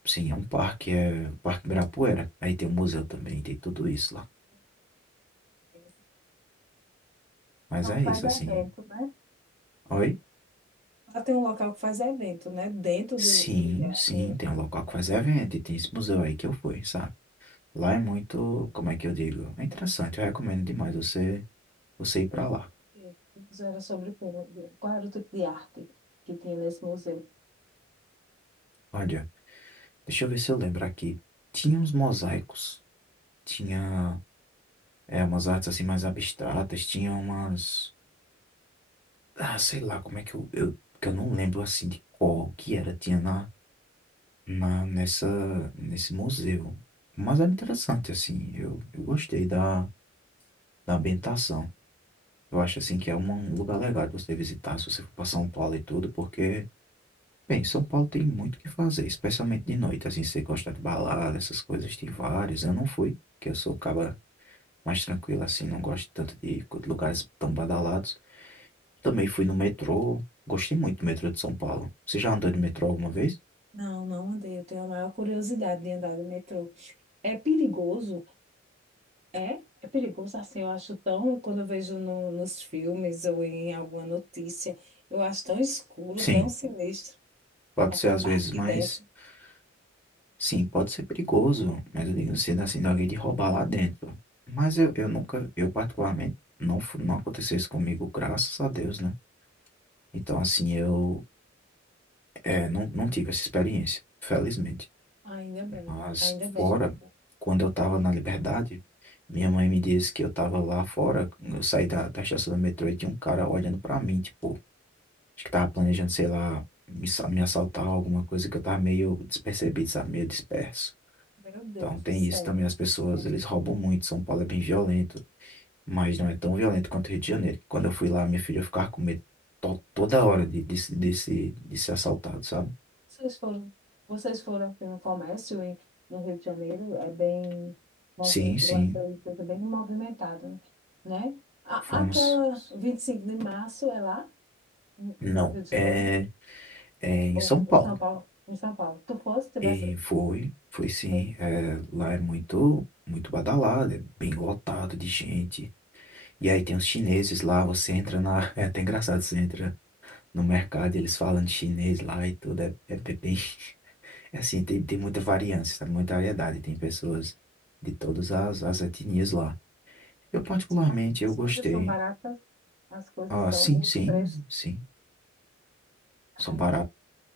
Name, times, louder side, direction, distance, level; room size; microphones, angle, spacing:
voice 1, 0.0-4.2 7.7-8.6 9.9-10.1 13.2-17.1 17.7-21.4 22.0-22.7 28.9-29.2 29.5-29.7 30.1-31.1 31.5-32.8 33.5-34.2 35.1-37.9 39.4-40.7 41.0-43.5 44.5-46.8 47.2-49.9 50.9-51.7 52.5-56.6 57.5-58.5 58.8-63.1 63.4-64.1 64.8-68.6 69.0-70.2 70.5-73.4 86.2-86.5 87.8-89.0 90.4-94.2 94.5-96.3 96.6-99.1 100.3-101.2 102.4-104.8 105.7-106.3 106.6-106.9 107.5-108.8 109.0-114.6 115.5-116.6 116.9-120.9 121.8-125.0 125.4-125.6 125.9-129.2 129.6-132.7 138.2-139.0 141.9-142.3 145.2-147.9 149.6-155.7 155.9-159.7 160.0-163.7 164.0-167.3 167.8-169.5 170.3-171.9 173.3-174.8 176.4-176.8, equal, 10° left, 1.3 m, -28 dB
voice 2, 7.8-9.1 11.1-14.3 22.3-22.4 22.9-25.9 26.3-27.3 73.7-76.9 77.2-78.2 79.3-79.6 79.9-87.1 88.0-88.9 105.2-105.9 106.2-106.7 121.5-121.9 122.3-122.6 133.2-133.7 134.1-135.8 136.1-137.7 138.2-140.6 141.0-141.4 141.6-144.3 145.0-146.1 147.3-147.5 147.8-148.2 148.5-149.9 151.1-151.2 171.4-172.4 172.9-173.8 174.1-174.3 176.4-176.6, left 3 dB, 35° right, 1.3 m, -32 dB
2.9 x 2.4 x 2.6 m
head